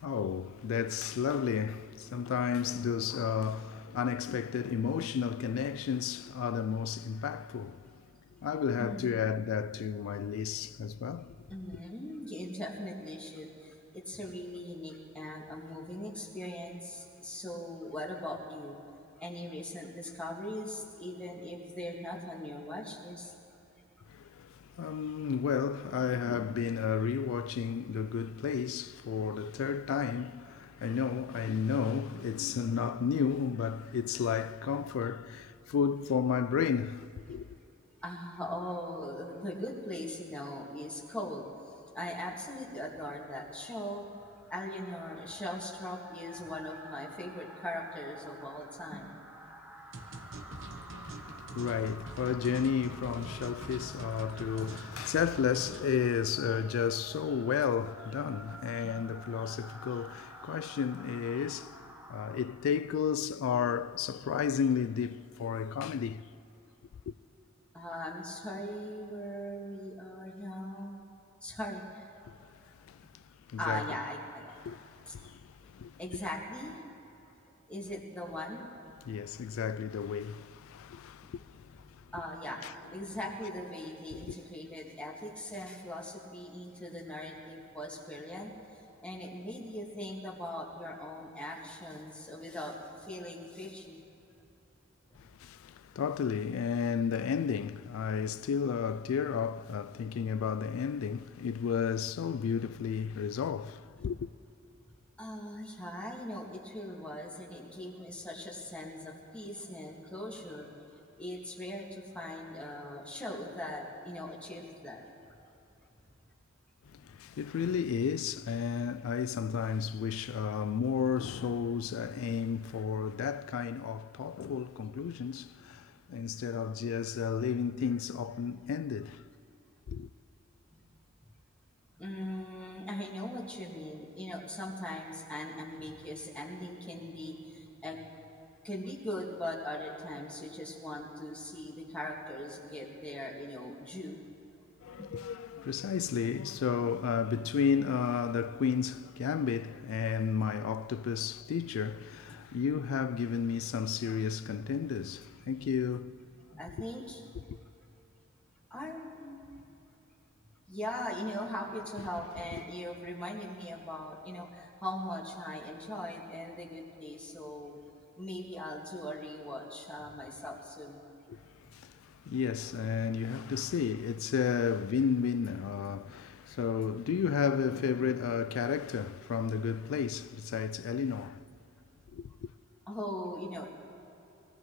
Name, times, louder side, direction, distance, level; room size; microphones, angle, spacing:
voice 1, 0.0-8.0 8.4-11.5 24.1-37.4 51.0-66.3 67.1-67.2 72.3-72.4 72.8-73.9 74.6-76.0 79.1-82.1 82.6-82.7 84.1-84.3 95.2-104.3 116.9-129.2 129.9-130.1 144.8-156.2 162.5-162.6 171.3-171.4 171.7-181.4 182.1-182.5, left 7 dB, 75° left, 0.3 m, -32 dB
voice 2, 8.8-9.1 11.5-18.8 19.2-23.3 38.0-44.1 44.5-49.2 51.1-51.2 53.3-53.6 67.7-71.0 71.4-72.1 73.6-74.5 75.0-75.2 76.0-76.8 77.7-78.7 81.2-81.3 82.1-82.6 82.9-94.0 105.2-115.0 130.7-130.9 132.0-138.1 138.6-144.2 145.0-145.1 152.3-152.4 155.2-155.5 156.5-157.2 158.7-159.4 160.7-167.8 168.2-171.0 173.6-173.7 176.0-176.1 182.9-183.6, left 1 dB, 5° left, 2.0 m, -40 dB
banshie scream, 43.9-62.9, equal, 10° right, 1.0 m, -51 dB
sound 1, 49.9-55.9, right 2 dB, 65° right, 1.0 m, -46 dB
24.5 x 17.0 x 3.2 m
head